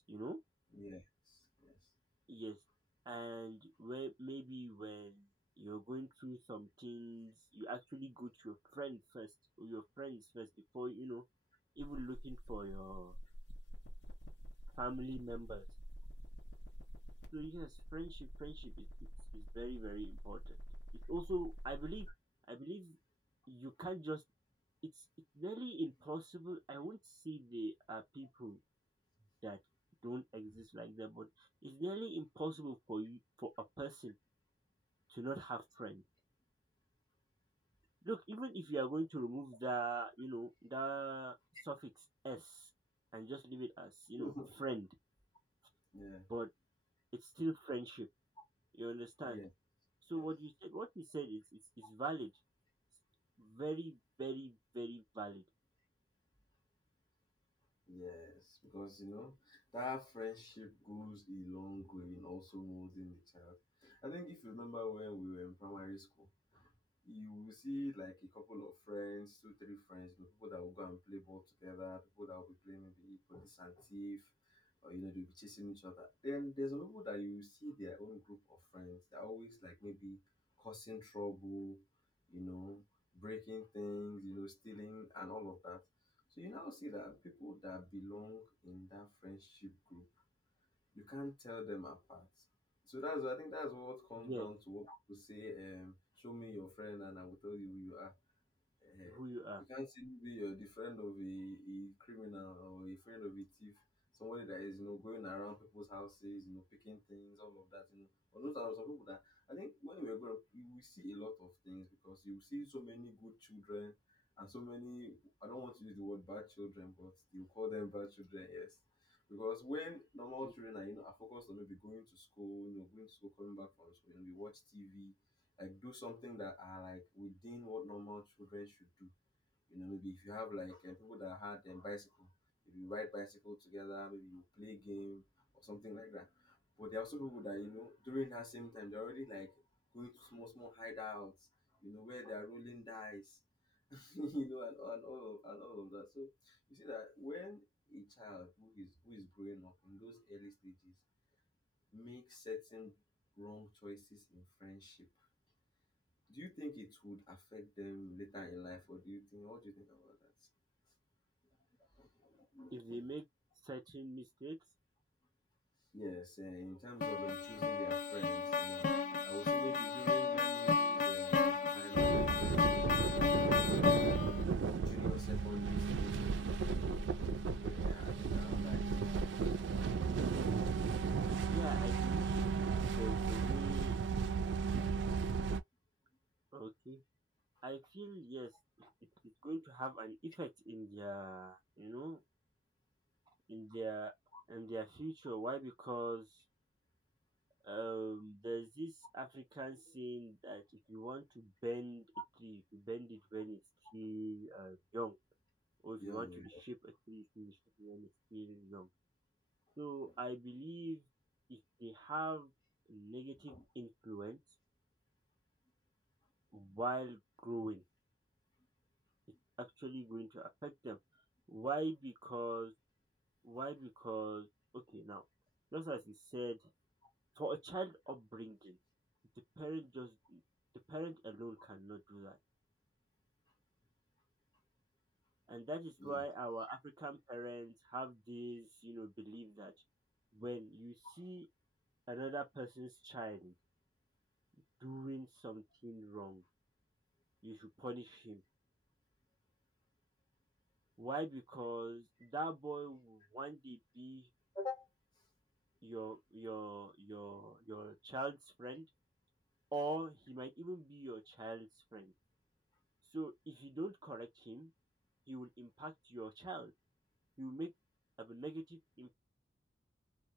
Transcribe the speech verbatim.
you know. Yes. Yes. Yes, and where maybe when you're going through some things, you actually go to your friend first, or your friends first before you know, even looking for your family members. So yes, friendship, friendship is, is, is very very important. It's also, I believe, I believe you can't just. It's it's really impossible. I won't say there are people that don't exist like that, but it's nearly impossible for you for a person to not have friends. Look, even if you are going to remove the you know the suffix s and just leave it as you know friend, Yeah. but it's still friendship. You understand? Yeah. So what Yes. you said, what you said is is, is valid, very very very valid. Yes, because you know that friendship goes a long way in also molding the child. I think if you remember when we were in primary school, you will see like a couple of friends, two, three friends, you know, people that will go and play ball together, people that will be playing maybe police and thief, or you know, they'll be chasing each other. Then there's some people that you see their own group of friends. They're always like maybe causing trouble, you know, breaking things, you know, stealing and all of that. So you now see that people that belong in that friendship group, you can't tell them apart. So that's I think that's what comes Yes, down to what people say, um, show me your friend and I will tell you who you are. Uh, who you you are. can't say maybe you're the friend of a, a criminal or a friend of a thief, somebody that is, you know, going around people's houses, you know, picking things, all of that, you know. But those are some people that I think when we're growing up, you will see a lot of things because you see so many good children and so many, I don't want to use the word bad children, but you call them bad children, yes. Because when normal children are, you know, are focused on maybe going to school, you know, going to school, coming back from school, you know, we watch T V, like do something that are like within what normal children should do. You know, maybe if you have like uh, people that had a bicycle, if you ride bicycle together, maybe you play game or something like that. But there are also people that, you know, during that same time they're already like going to small small hideouts, you know, where they are rolling dice, you know, and, and all of and all of that. So you see that when a child who is who is growing up in those early stages makes certain wrong choices in friendship, do you think it would affect them later in life, or do you think what do you think about that? If they make certain mistakes, Yes, uh, in terms of um, choosing their friends, you know, I would say maybe during maybe um, time when they were in junior secondary school, when they are having around like yeah, I believe for for me, okay, I feel yes, it, it, it's going to have an effect in their you know in their in their future. Why? Because um there's this African saying that if you want to bend a tree, you bend it when it's still uh, young, or if you want to young. reshape a tree, you reshape it when it's still young. So I believe if they have negative influence while growing, it's actually going to affect them. Why? Because why? Because okay, now just as you said, for a child upbringing, the parent just the parent alone cannot do that, and that is Yeah, why our African parents have this you know belief that when you see another person's child doing something wrong, you should punish him. Why? Because that boy will one day be your your your your child's friend, or he might even be your child's friend. So if you don't correct him, he will impact your child. He will make a negative impact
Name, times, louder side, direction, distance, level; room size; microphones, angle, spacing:
voice 1, 0.1-0.4 2.3-2.6 3.1-5.3 5.6-9.3 9.6-10.5 10.7-11.2 11.8-13.2 14.8-15.6 17.3-18.7 19.3-20.6 21.1-22.1 22.5-23.0 23.5-24.2 25.0-25.1 25.4-28.6 29.4-29.6 30.0-33.5 33.8-34.1 35.1-36.0 38.0-41.4 41.6-41.9 42.2-42.7 43.1-44.9 46.3-46.5 47.2-48.1 48.8-49.4 50.1-51.4 51.9-52.3 53.4-55.4 94.2-94.5 99.0-99.6 120.4-120.5 162.7-163.2 163.6-164.6 181.5-182.6 182.9-183.9 186.5-187.0 187.6-188.5 188.8-188.9 189.4-192.2 193.5-194.1 194.5-196.4 197.6-200.6 200.9-202.0 202.4-203.6 203.9-205.2 205.8-208.9 209.8-211.1 211.5-212.5 212.9-214.4 216.5-217.8 219.6-221.0 221.5-222.7 223.4-224.5 224.9-225.2 225.7-226.6 227.4-228.8 229.6-230.4 230.9-232.4 235.5-239.7 240.3-241.5 242.1-243.5 244.8-246.4 247.4-248.4 251.0-254.3 255.8-258.9 259.7-262.1 263.1-264.7 265.3-266.7 267.4-267.7 268.2-269.1, right 2 dB, 25° right, 0.4 m, -44 dB
voice 2, 0.7-1.8 44.2-44.5 45.9-46.3 49.2-49.5 50.1-50.3 57.9-66.3 66.5-66.7 67.0-80.2 80.6-81.8 82.3-82.9 83.1-85.8 86.4-90.1 90.9-92.3 92.9-98.1 98.8-99.2 99.6-103.8 104.2-118.7 119.3-125.1 125.6-129.1 129.7-132.3 132.7-135.2 135.5-139.6 139.9-141.4 141.8-143.4 143.9-150.9 151.9-152.9 153.4-155.1 156.3-160.3 162.0-163.0 165.9-168.9 169.2-174.2 174.8-176.8 177.6-179.6 194.3-194.4 206.0-206.6 210.0-210.1 213.5-213.6 236.0-236.3 241.0-241.1 254.5-254.9, left 2 dB, 25° left, 0.9 m, -48 dB
sound 1, 11.8-22.1, equal, 90° left, 0.7 m, -48 dB
sound 2, 167.0-174.4, left 5 dB, 45° left, 0.3 m, -33 dB
sound 3, 171.9-185.6, right 5 dB, 85° right, 0.3 m, -35 dB
2.1 x 2.1 x 2.8 m
head